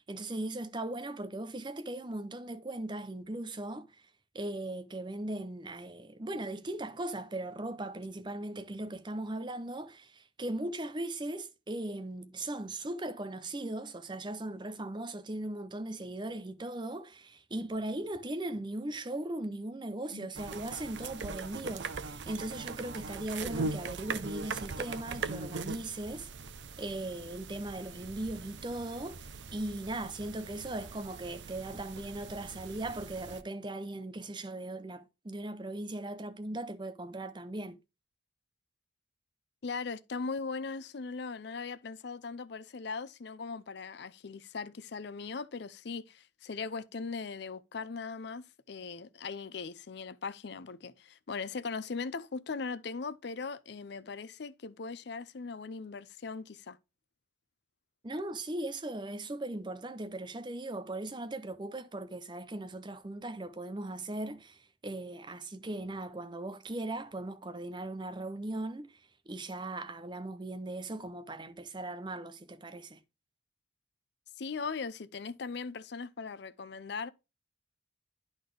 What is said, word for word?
Entonces eso está bueno porque vos fijate que hay un montón de cuentas incluso eh, que venden, eh, bueno, distintas cosas, pero ropa principalmente, que es lo que estamos hablando, que muchas veces eh, son súper conocidos, o sea, ya son re famosos, tienen un montón de seguidores y todo, y por ahí no tienen ni un showroom ni un negocio, o sea, lo hacen todo por envíos. Entonces yo creo que estaría bueno que averigues bien ese tema, que organices eh, el tema de los envíos y todo. Y nada, siento que eso es como que te da también otra salida porque de repente alguien, qué sé yo, de, o- la- de una provincia a la otra punta te puede comprar también. Claro, está muy bueno eso, no lo, no lo había pensado tanto por ese lado, sino como para agilizar quizá lo mío, pero sí, sería cuestión de, de buscar nada más eh, alguien que diseñe la página, porque, bueno, ese conocimiento justo no lo tengo, pero eh, me parece que puede llegar a ser una buena inversión quizá. No, sí, eso es súper importante, pero ya te digo, por eso no te preocupes porque sabes que nosotras juntas lo podemos hacer, eh, así que nada, cuando vos quieras podemos coordinar una reunión y ya hablamos bien de eso como para empezar a armarlo, si te parece. Sí, obvio, si tenés también personas para recomendar.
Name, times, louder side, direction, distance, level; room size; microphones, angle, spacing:
voice 1, 0.1-4.0 4.3-26.3 26.8-37.8 58.0-73.0, right 1 dB, 25° right, 0.6 m, -38 dB
sound 1, 20.4-33.4, right 4 dB, 65° right, 0.6 m, -41 dB
voice 2, 39.6-56.8 74.4-77.1, left 4 dB, 60° left, 0.5 m, -39 dB
11.5 x 4.0 x 3.2 m
head